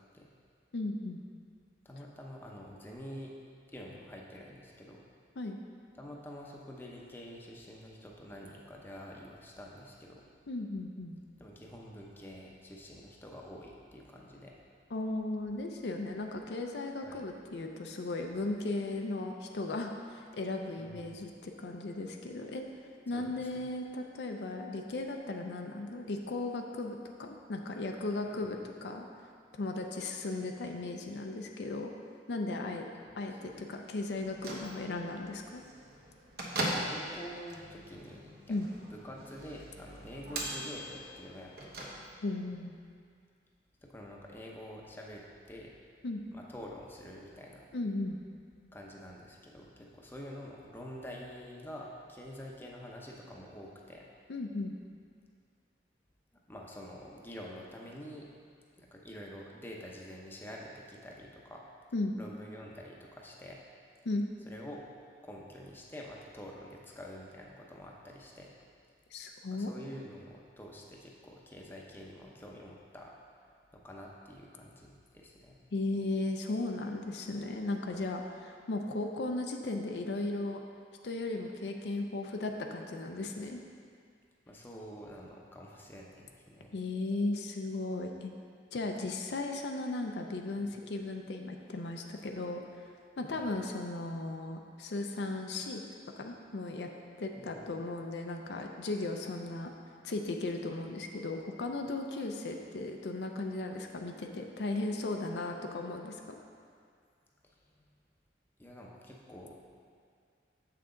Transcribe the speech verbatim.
あって、うんうん、たまたまあのゼミっていうのに入ってるんですけど、はい、たまたまそこで理系出身の人と何人か出会いはしたんですけど、うんうんうん、でも基本文系出身の人が多いっていう感じで。ああ、ですよね。なんか経済学部っていうとすごい文系の人が選ぶイメージって感じですけど、え、なんで、例えば理系だったら何なんだろう、理工学部とか、なんか薬学部とか友達進んでたイメージなんですけど、なんであえ、あえてっていうか経済学部を選んだんですか？高校の時に部活で、うん、あの英語ディベートっていうのをやってて、うん、これもなんか英語を喋って、うんまあ、討論するみたいな感じなんですけど、うんうん、結構そういうのの論題が経済系の話とかも多くて、うんうん、まあその議論のためになんかいろいろデータ事前に調べてきたりとか、うん、論文読んだりとかして、うん、それを根拠にしてまた討論で使うみたいなこともあったりして、すごいそういうのを通して結構経済系にも興味を持ったのかなっていう感じですね。えー、そうなんですね。なんかじゃあもう高校の時点でいろいろ人よりも経験豊富だった感じなんですね。まあそうなのかもしれないですね。えー、すごい。えじゃあ実際そのなんか微分積分って今言ってましたけど、まあ多分その数 スリーシー とかもやってたと思うんで、なんか授業そんなついていけると思うんですけど、他の同級生ってどんな感じなんですか？見てて大変そうだなとか思うんですか？いやでも結構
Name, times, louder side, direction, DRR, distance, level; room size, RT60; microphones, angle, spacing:
voice 1, 0.7-1.2 5.4-5.6 10.5-11.2 14.9-29.1 29.5-31.9 32.3-32.8 33.2-35.7 38.5-38.7 42.2-42.8 46.0-46.2 47.7-48.2 54.3-54.8 61.9-62.2 64.0-64.3 69.1-69.7 75.7-80.6 81.0-83.6 86.7-88.3 88.7-92.6 93.2-95.8 96.2-96.9 97.2-99.7 100.0-106.2, left 2 dB, 70° left, 3 dB, 0.5 m, -36 dB
voice 2, 1.8-3.3 3.7-5.1 6.0-10.2 11.4-14.5 17.0-17.2 20.8-21.2 23.1-23.7 28.3-28.5 33.0-33.1 33.4-33.7 36.6-38.6 38.9-42.0 43.8-45.7 46.3-47.7 48.7-54.1 56.3-58.3 58.8-61.6 62.1-63.6 64.5-64.8 65.2-68.5 69.5-73.1 73.7-75.6 84.5-86.7 90.6-90.7 93.3-93.5 97.4-97.7 107.4-107.9 108.6-109.6, equal, 10° left, -2 dB, 0.7 m, -47 dB
Bell / Microwave oven, 34.1-42.4, right 1 dB, 55° right, 1.0 m, -41 dB
7.4 x 5.8 x 3.8 m, 2.2 s
head